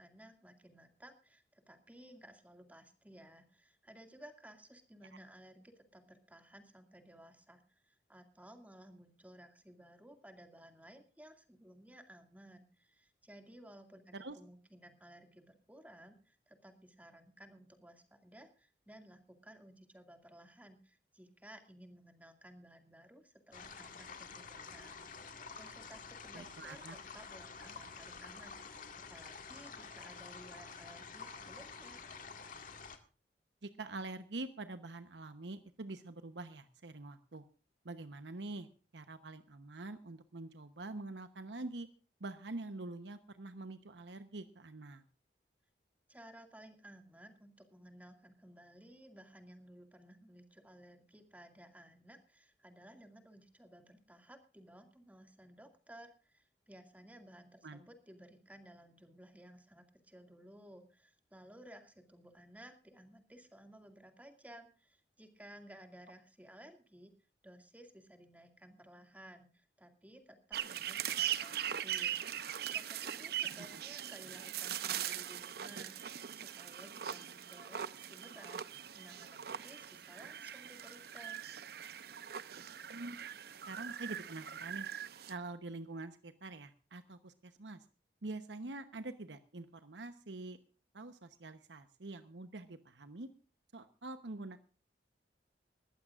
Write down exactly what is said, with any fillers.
anak makin matang, tetapi nggak selalu pasti ya. Ada juga kasus di mana Ya, alergi tetap bertahan sampai dewasa, atau malah muncul reaksi baru pada bahan lain yang sebelumnya aman. Jadi, walaupun ada terus kemungkinan alergi berkurang, tetap disarankan untuk waspada dan lakukan uji coba perlahan jika ingin mengenalkan bahan baru setelah anak tumbuh besar. Konsultasi ke dokter baiklah. tetap langkah yang paling aman, apalagi jika ada riwayat alergi sebelumnya. Jika alergi pada bahan alami itu bisa berubah ya seiring waktu. Bagaimana nih cara paling aman untuk mencoba mengenalkan lagi bahan yang dulunya pernah memicu alergi ke anak? Cara paling aman untuk mengenalkan kembali bahan yang dulu pernah memicu alergi pada anak adalah dengan uji coba bertahap di bawah pengawasan dokter. Biasanya bahan Man, tersebut diberikan dalam jumlah yang sangat kecil dulu, lalu reaksi tubuh anak diamati selama beberapa jam. Jika nggak ada reaksi alergi, dosis bisa dinaikkan perlahan, tapi tetap dengan kemampuan rutin. Proses ini sebaiknya nggak dilakukan sendiri di rumah, supaya bisa menjaga berat penanganan medis jika langsung diberikan. hmm, sekarang saya jadi penasaran nih, kalau di lingkungan sekitar ya atau puskesmas, biasanya ada tidak informasi atau sosialisasi yang mudah dipahami soal penggunaan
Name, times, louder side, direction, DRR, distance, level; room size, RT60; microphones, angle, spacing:
voice 1, 0.0-28.8 29.1-32.1 46.1-67.1 67.4-78.6 79.0-81.4, right 1 dB, 10° right, 5 dB, 2.2 m, -57 dB
sound 1, 23.5-33.0, left 5 dB, 50° left, 2.0 m, -49 dB
voice 2, 26.3-26.9 33.6-37.4 37.8-38.7 38.9-41.9 42.2-45.0 57.6-57.8 82.9-83.2 83.7-84.9 85.3-87.9 88.2-90.6 90.9-93.3 93.7-94.6, right 2 dB, 85° right, 10 dB, 1.0 m, -45 dB
sound 2, 70.5-85.3, right 10 dB, 60° right, 0.7 m, -41 dB
21.0 x 15.0 x 2.5 m, 0.37 s
head